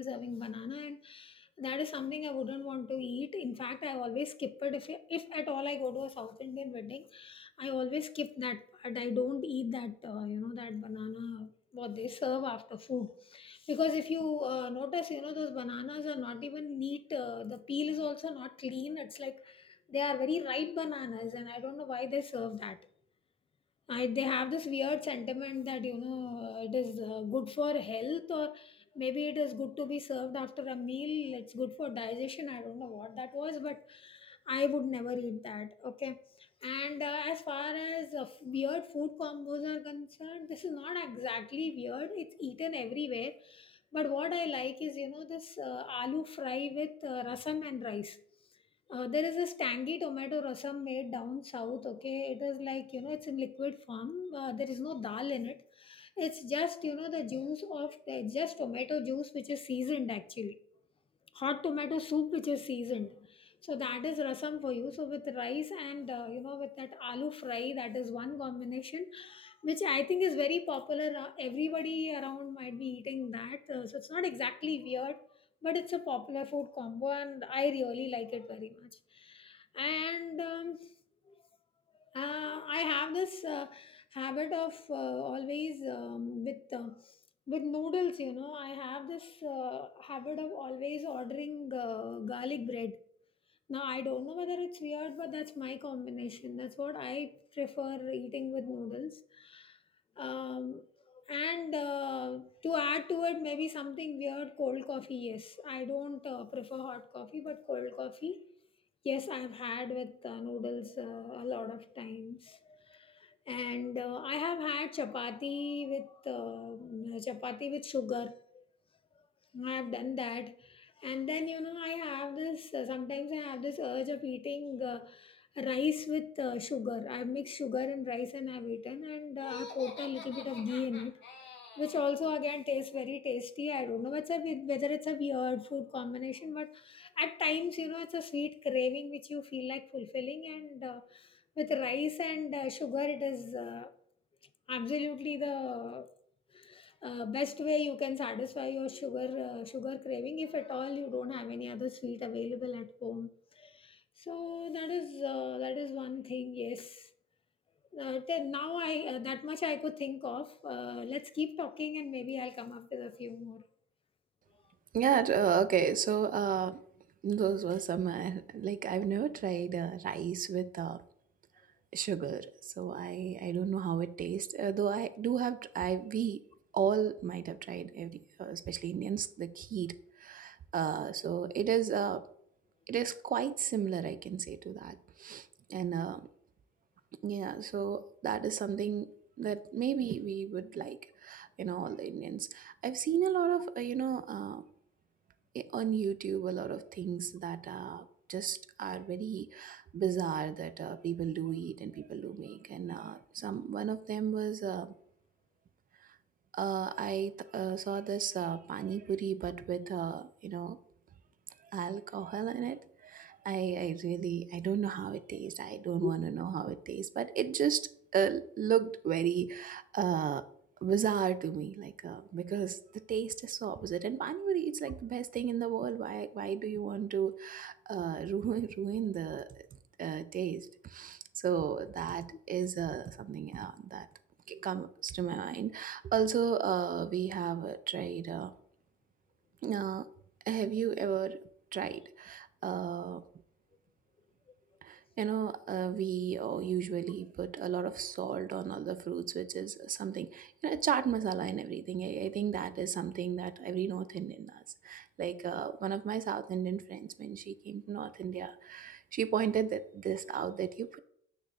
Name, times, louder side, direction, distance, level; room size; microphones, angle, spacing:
voice 1, 0.0-22.8 23.9-36.2 36.6-48.2 48.9-60.6 61.3-75.2 75.6-80.9 82.1-87.1 87.5-93.0 93.7-99.8 100.2-108.4 109.0-118.6 119.5-131.1 131.4-131.5 131.8-143.9 144.7-146.1 146.5-153.3 153.6-157.1 157.9-163.6 216.0-216.1, left 6 dB, 30° left, 0.4 m, -36 dB
Laughter, 129.4-132.2, left 4 dB, 65° left, 1.1 m, -46 dB
voice 2, 164.9-166.8 167.2-171.0 171.9-176.4 176.7-182.2 182.9-186.3 187.2-189.1 189.4-194.7 195.5-204.9 206.5-210.8 211.7-220.4 220.8-222.8 223.1-229.6 230.0-234.1 234.5-238.5 239.6-240.1 240.5-241.4 241.7-243.2 244.8-261.0, right 8 dB, 45° right, 0.4 m, -34 dB
6.5 x 6.1 x 2.5 m
cardioid pair, 90°, 20 cm